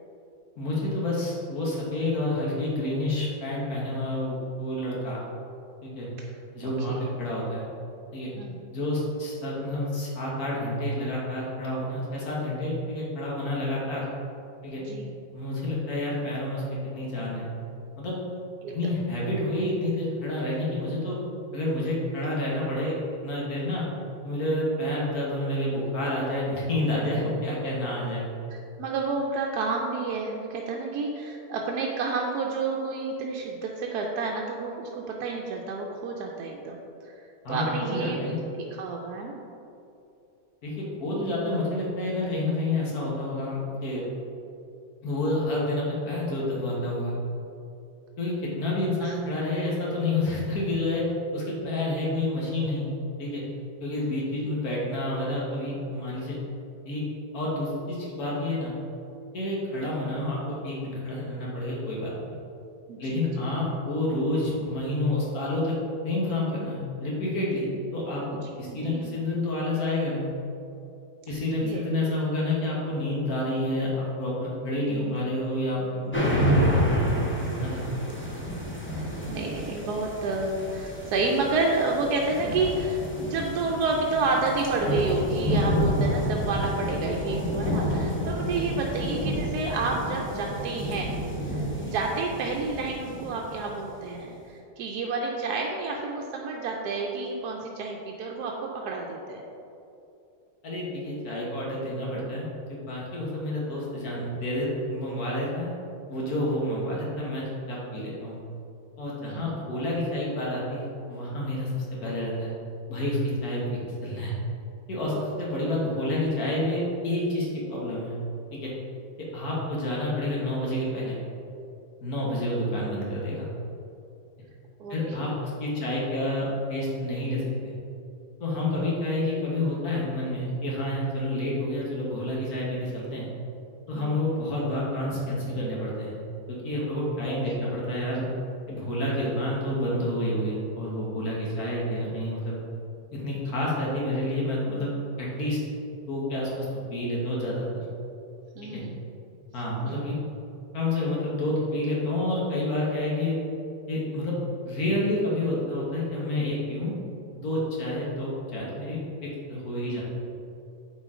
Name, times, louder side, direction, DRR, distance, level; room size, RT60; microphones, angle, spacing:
voice 1, 0.6-5.2 5.8-6.1 6.5-7.7 8.1-8.3 8.7-14.0 14.6-14.8 15.3-16.6 16.9-17.5 18.0-18.2 18.7-21.2 21.5-22.9 23.2-23.9 24.2-28.3 37.4-38.4 40.6-44.0 45.0-47.2 48.2-51.0 51.3-52.9 53.2-53.4 53.8-56.4 56.9-58.8 59.3-60.4 60.6-62.4 63.0-65.8 66.0-68.3 68.6-70.3 71.3-77.0 77.5-77.9 100.6-105.7 106.1-108.4 109.0-112.5 112.9-114.3 114.9-118.2 118.5-118.7 119.3-121.2 122.0-123.5 124.9-127.7 128.4-133.3 133.9-136.1 136.5-138.3 138.7-142.6 143.1-144.9 145.2-145.6 146.1-146.7 146.9-147.8 148.6-148.8 149.5-150.2 150.7-153.4 153.9-154.3 154.7-156.9 157.3-160.0, left 1 dB, 70° left, -5 dB, 1.7 m, -29 dB
voice 2, 6.6-7.0 8.4-8.6 14.8-15.1 18.6-18.9 27.0-27.3 28.8-36.8 37.1-37.2 37.5-39.3 49.0-49.1 54.5-54.6 60.0-60.2 62.9-63.5 68.4-69.1 71.6-72.2 74.9-75.1 78.9-91.1 91.9-94.4 94.8-99.4 109.3-109.7 115.1-115.2 115.5-115.7 124.8-125.4 133.9-134.2 137.2-137.3 144.7-144.8 148.6-149.0 149.9-150.0, right 3 dB, 90° right, 0 dB, 1.2 m, -30 dB
sound 1, 76.1-93.9, equal, 10° left, 0.7 m, -29 dB
8.1 x 4.5 x 3.7 m, 2.7 s
omnidirectional pair, 1.7 m